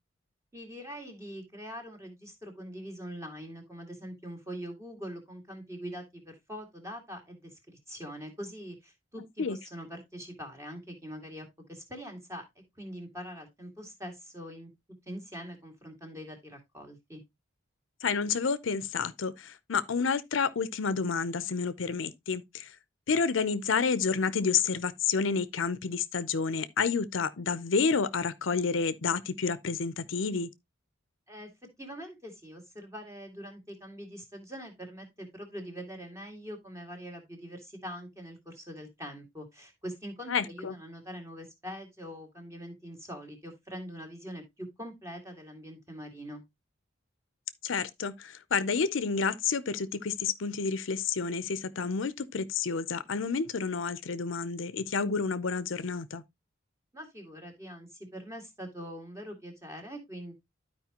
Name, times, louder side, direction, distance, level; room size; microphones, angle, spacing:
voice 1, 0.5-12.4 12.8-14.7 15.1-17.2 31.3-31.5 31.8-46.4 56.9-60.3, equal, 15° right, 2.1 m, -43 dB
voice 2, 18.0-22.7 23.1-30.5 40.3-40.7 47.6-56.2, left 5 dB, 75° left, 0.6 m, -30 dB
12.0 x 4.8 x 2.9 m
head